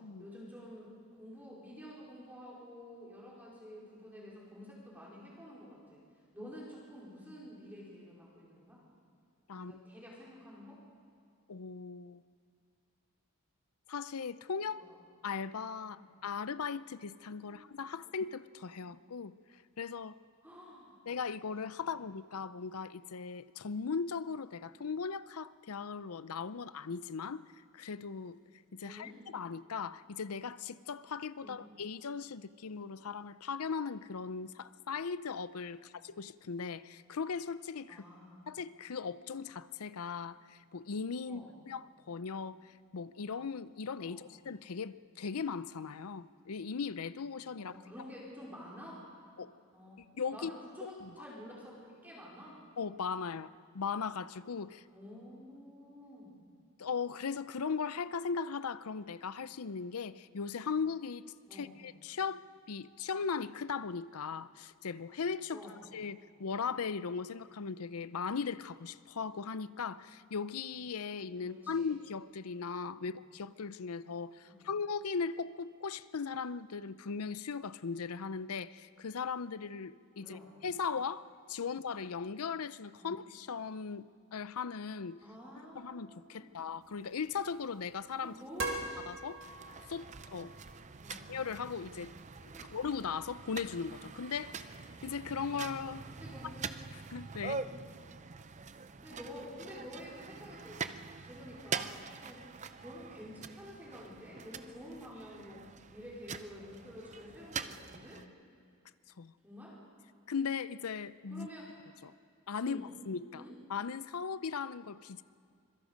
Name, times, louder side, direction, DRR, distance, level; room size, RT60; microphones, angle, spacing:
voice 1, 0.2-6.0 6.3-8.8 9.5-10.8 14.8-15.0 15.9-16.1 17.4-17.6 20.4-21.0 21.8-21.9 28.8-29.2 31.4-31.6 35.7-36.0 37.9-38.4 41.2-41.6 44.0-44.3 47.6-49.0 49.7-52.6 54.9-56.4 61.5-61.8 65.5-65.9 71.4-71.9 72.9-73.1 74.5-74.7 80.2-80.5 83.0-83.1 85.2-86.6 88.2-88.8 91.0-91.3 92.5-92.7 96.1-96.5 97.5-97.8 99.0-100.8 101.2-105.6 105.9-108.2 109.4-109.8 111.3-111.7 112.6-112.9 113.3-113.5, left 1 dB, 10° right, -6 dB, 4.5 m, -50 dB
voice 2, 11.5-12.2 13.9-14.8 15.2-19.3 19.8-20.2 21.1-27.4 27.7-28.4 28.7-38.0 38.5-47.7 49.4-49.5 50.0-50.5 51.0-51.1 52.8-54.8 56.8-61.2 61.5-65.6 65.9-84.1 84.3-85.2 85.7-88.4 89.1-89.4 89.9-90.5 91.3-92.1 92.4-96.0 96.9-97.6 109.2-109.3 110.3-111.5 112.0-112.1 112.5-112.8 113.1-113.4 113.7-115.2, left 5 dB, 85° left, 16 dB, 0.6 m, -38 dB
sound 1, 86.8-92.6, right 2 dB, 65° right, 2.8 m, -45 dB
Labour work in Road Mumbai, 89.4-108.3, right 5 dB, 35° right, 0.6 m, -44 dB
25.5 x 22.5 x 5.2 m, 2.3 s
head